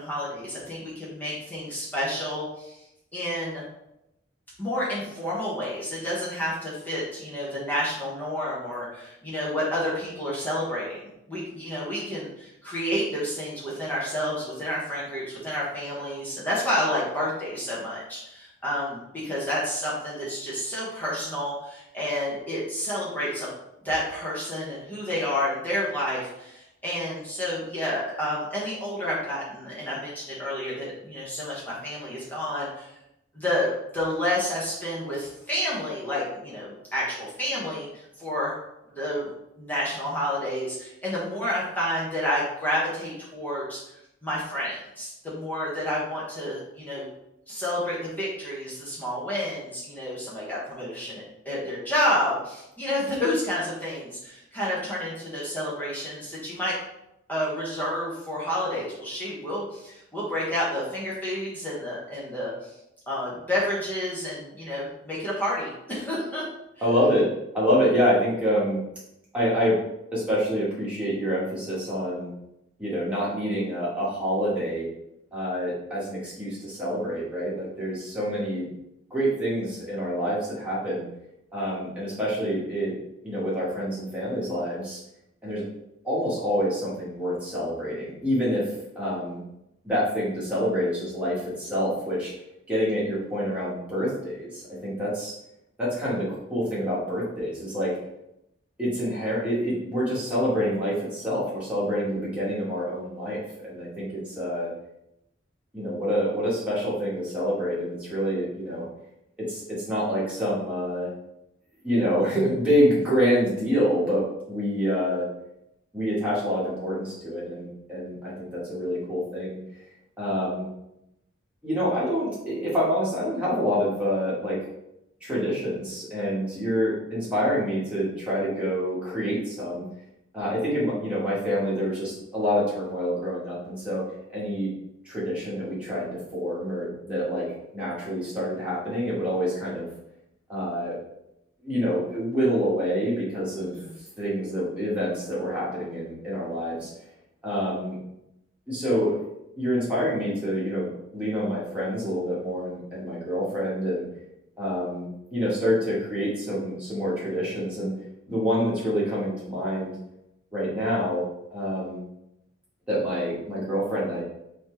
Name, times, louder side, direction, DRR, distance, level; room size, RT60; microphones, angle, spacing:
voice 1, 0.0-2.8 3.1-3.6 4.6-11.0 11.3-23.5 23.8-32.9 33.3-38.5 39.0-39.3 39.6-43.8 44.2-47.1 47.5-56.7 57.3-62.7 63.1-66.4 143.5-144.0, left 1 dB, 10° left, -7 dB, 0.9 m, -30 dB
voice 2, 66.8-68.8 69.3-69.8 70.1-72.3 72.8-74.9 75.3-78.7 79.1-81.0 81.5-82.9 83.2-85.0 85.4-85.6 86.0-89.4 89.8-92.3 92.7-95.3 95.8-98.0 98.8-104.7 105.7-108.9 109.4-111.1 111.8-115.3 115.9-119.6 120.2-120.6 121.6-124.6 125.2-129.8 130.3-134.1 134.3-134.7 135.0-139.9 140.5-141.0 141.6-143.7 144.2-146.9 147.4-148.0 148.7-149.2 149.6-154.0 154.6-157.9 158.3-160.0 160.5-162.0 162.9-164.2, equal, 5° right, -8 dB, 1.5 m, -27 dB
4.1 x 2.8 x 3.2 m, 0.84 s
head